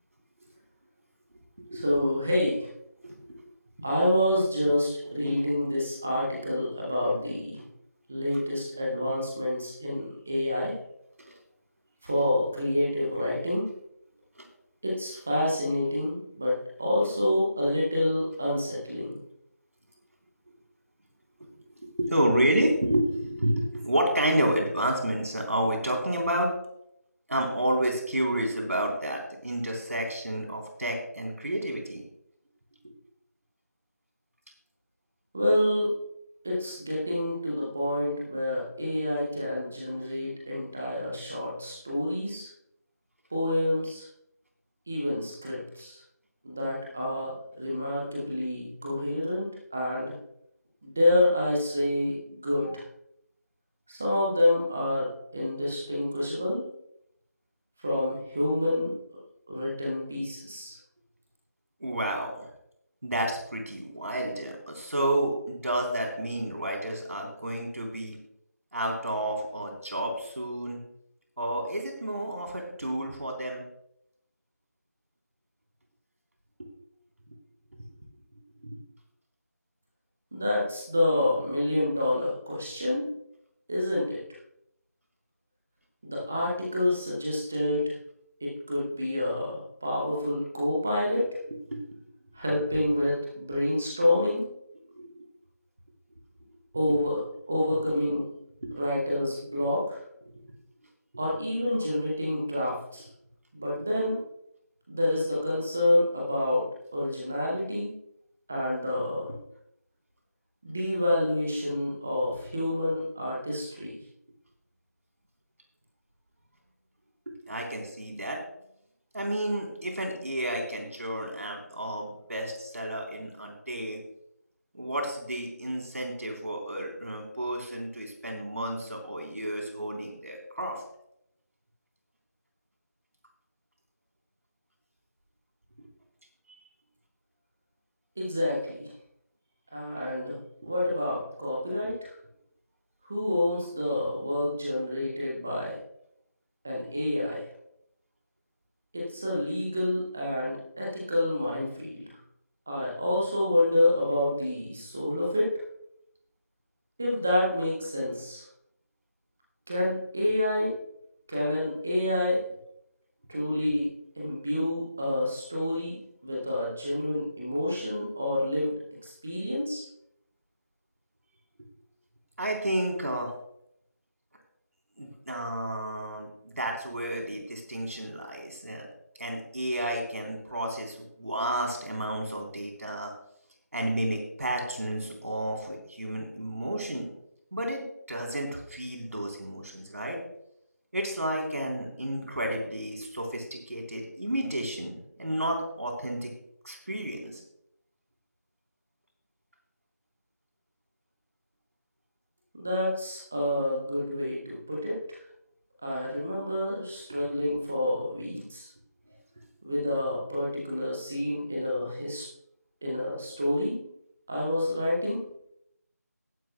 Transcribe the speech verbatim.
So, hey, I was just reading this article about the latest advancements in A I for creative writing. It's fascinating, but also a little unsettling. Oh, really? What kind of advancements are we talking about? I'm always curious about that intersection of tech and creativity. Well, it's getting to the point where A I can generate entire short stories, poems, even scripts that are remarkably coherent and, dare I say, good. Some of them are indistinguishable from human written pieces. Wow, that's pretty wild. So, does that mean writers are going to be out of a job soon? Or is it more of a tool for them? That's the million dollar question, isn't it? The article suggested it could be a powerful co pilot helping with brainstorming, over, overcoming writer's block, or even generating drafts. But then there is the concern about originality and the devaluation of human artistry. I can see that. I mean, if an A I can churn out a bestseller in a day, what's the incentive for a uh, person to spend months or years honing their craft? Exactly. And what about copyright? Who owns the work generated by an A I? It's a legal and ethical minefield. I also wonder about the soul of it, if that makes sense. Can A I, can an A I truly imbue a story with a genuine emotion or lived experience? I think uh, uh, that's where the distinction lies. Uh, An A I can process vast amounts of data and mimic patterns of human emotion, but it doesn't feel those emotions, right? It's like an incredibly sophisticated imitation and not authentic experience. That's a good way to put it. I remember struggling for weeks with a particular scene in a his in a story I was writing.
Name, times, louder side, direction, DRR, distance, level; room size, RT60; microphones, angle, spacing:
voice 1, 1.7-2.7 3.8-7.6 8.1-10.7 12.0-13.7 14.8-19.2 35.3-35.9 36.4-42.5 43.3-44.1 44.9-46.0 46.4-50.1 50.8-52.7 53.9-56.6 57.8-59.2 59.5-60.7 80.3-83.1 83.7-84.2 86.0-87.9 88.4-91.3 92.3-94.5 96.7-97.2 97.5-98.2 98.8-100.0 101.2-103.0 103.5-104.2 104.9-106.6 106.9-107.9 108.5-109.3 110.6-114.0 138.2-138.9 139.7-140.4 140.6-142.1 143.1-145.8 146.6-147.4 148.9-152.1 152.7-155.5 157.0-158.4 159.7-160.7 161.3-162.4 163.3-163.9 164.2-168.8 169.0-169.8 202.5-205.0 205.8-208.7 209.6-212.2 212.8-213.8 214.3-215.2, left 1 dB, 5° right, -3 dB, 0.4 m, -28 dB
voice 2, 21.6-26.5 27.3-32.0 61.8-62.5 63.0-68.2 68.7-70.8 71.4-73.6 78.6-78.8 91.7-91.8 94.9-95.3 98.6-98.8 100.3-100.4 117.3-118.4 119.1-124.0 124.7-130.8 135.8-135.9 172.4-173.3 175.0-178.9 179.2-183.1 183.7-187.1 187.5-190.2 190.9-196.3 196.6-197.4 207.1-207.2, right 1 dB, 60° right, 2 dB, 3.5 m, -30 dB
19.5 x 10.5 x 2.2 m, 0.75 s
figure-of-eight pair, 170°, 9 cm